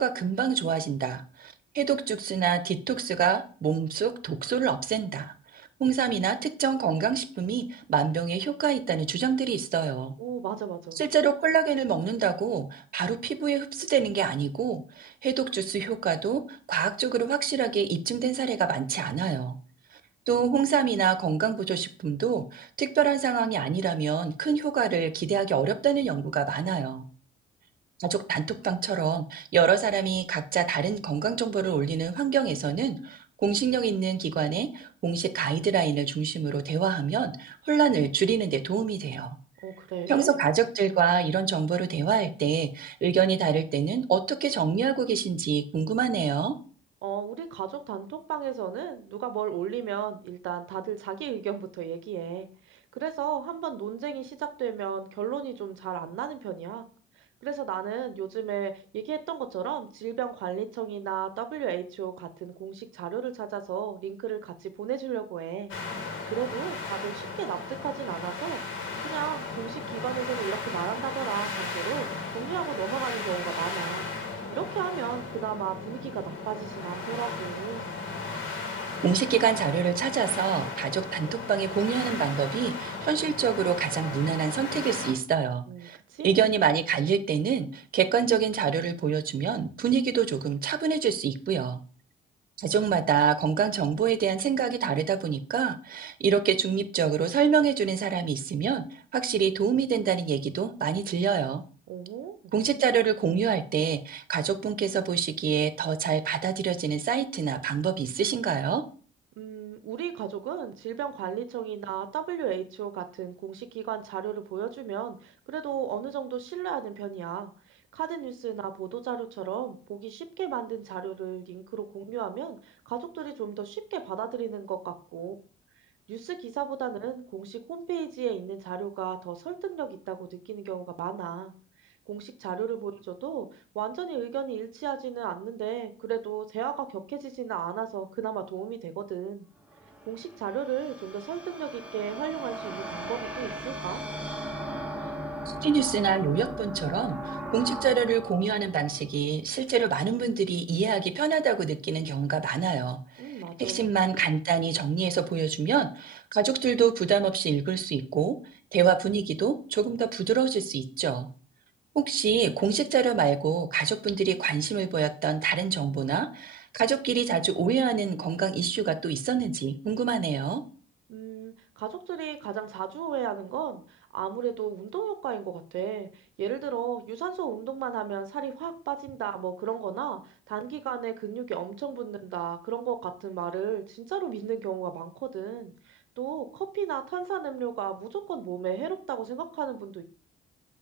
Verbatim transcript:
가 금방 좋아진다. 해독 죽수나 디톡스가 몸속 독소를 없앤다. 홍삼이나 특정 건강식품이 만병에 효과 있다는 주장들이 있어요. 오, 맞아, 맞아. 실제로 콜라겐을 먹는다고 바로 피부에 흡수되는 게 아니고 해독 주스 효과도 과학적으로 확실하게 입증된 사례가 많지 않아요. 또 홍삼이나 건강보조식품도 특별한 상황이 아니라면 큰 효과를 기대하기 어렵다는 연구가 많아요. 가족 단톡방처럼 여러 사람이 각자 다른 건강 정보를 올리는 환경에서는 공식력 있는 기관의 공식 가이드라인을 중심으로 대화하면 혼란을 줄이는 데 도움이 돼요. 어, 그래? 평소 가족들과 이런 정보를 대화할 때 의견이 다를 때는 어떻게 정리하고 계신지 궁금하네요. 어, 우리 가족 단톡방에서는 누가 뭘 올리면 일단 다들 자기 의견부터 얘기해. 그래서 한번 논쟁이 시작되면 결론이 좀 잘 안 나는 편이야. 그래서 나는 요즘에 얘기했던 것처럼 질병관리청이나 더블유에이치오 같은 공식 자료를 찾아서 링크를 같이 보내주려고 해. 그래도 다들 쉽게 납득하진 않아서 그냥 공식 기관에서는 이렇게 말한다더라 정도로 정리하고 넘어가는 경우가 많아. 이렇게 하면 그나마 분위기가 나빠지진 않더라고. 공식 기관 자료를 찾아서 가족 단톡방에 공유하는 방법이 현실적으로 가장 무난한 선택일 수 있어요. 음, 그치? 의견이 많이 갈릴 때는 객관적인 자료를 보여주면 분위기도 조금 차분해질 수 있고요. 가족마다 건강 정보에 대한 생각이 다르다 보니까 이렇게 중립적으로 설명해 주는 사람이 있으면 확실히 도움이 된다는 얘기도 많이 들려요. 오. 공식 자료를 공유할 때 가족분께서 보시기에 더 잘 받아들여지는 사이트나 방법이 있으신가요? 음, 우리 가족은 질병관리청이나 더블유에이치오 같은 공식 기관 자료를 보여주면 그래도 어느 정도 신뢰하는 편이야. 카드 뉴스나 보도 자료처럼 보기 쉽게 만든 자료를 링크로 공유하면 가족들이 좀 더 쉽게 받아들이는 것 같고, 뉴스 기사보다는 공식 홈페이지에 있는 자료가 더 설득력 있다고 느끼는 경우가 많아. 공식 자료를 보여줘도 완전히 의견이 일치하지는 않는데 그래도 대화가 격해지지는 않아서 그나마 도움이 되거든. 공식 자료를 좀 더 설득력 있게 활용할 수 있는 방법이 또 있을까? 스티뉴스나 요약본처럼 공식 자료를 공유하는 방식이 실제로 많은 분들이 이해하기 편하다고 느끼는 경우가 많아요. 음, 맞아. 핵심만 간단히 정리해서 보여주면 가족들도 부담 없이 읽을 수 있고 대화 분위기도 조금 더 부드러워질 수 있죠. 혹시 공식 자료 말고 가족분들이 관심을 보였던 다른 정보나 가족끼리 자주 오해하는 건강 이슈가 또 있었는지 궁금하네요. 음, 가족들이 가장 자주 오해하는 건 아무래도 운동 효과인 것 같아. 예를 들어, 유산소 운동만 하면 살이 확 빠진다, 뭐 그런 거나 단기간에 근육이 엄청 붙는다, 그런 것 같은 말을 진짜로 믿는 경우가 많거든. 또 커피나 탄산음료가 무조건 몸에 해롭다고 생각하는 분도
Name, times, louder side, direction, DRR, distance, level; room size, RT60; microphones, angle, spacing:
voice 1, 0.0-10.1 11.0-19.6 20.3-27.0 28.0-39.4 40.1-46.5 79.0-86.0 86.2-91.8 92.6-101.6 102.5-108.8 145.5-158.4 158.7-161.3 161.9-170.6, right 7 dB, 45° right, 12 dB, 0.7 m, -26 dB
voice 2, 10.2-11.0 39.6-40.4 47.0-56.8 57.4-72.1 72.3-74.1 74.5-77.9 85.7-86.4 101.9-102.5 109.4-125.3 126.1-131.5 132.1-139.5 140.1-144.0 153.2-153.9 171.1-190.0, right 10 dB, 85° right, 11 dB, 0.6 m, -34 dB
sound 1, 65.7-85.1, left 4 dB, 75° left, 1.5 m, -36 dB
sound 2, 139.7-150.0, right 1 dB, 5° right, 0.9 m, -38 dB
6.9 x 2.7 x 5.1 m, 0.40 s
cardioid pair, 90°, 20 cm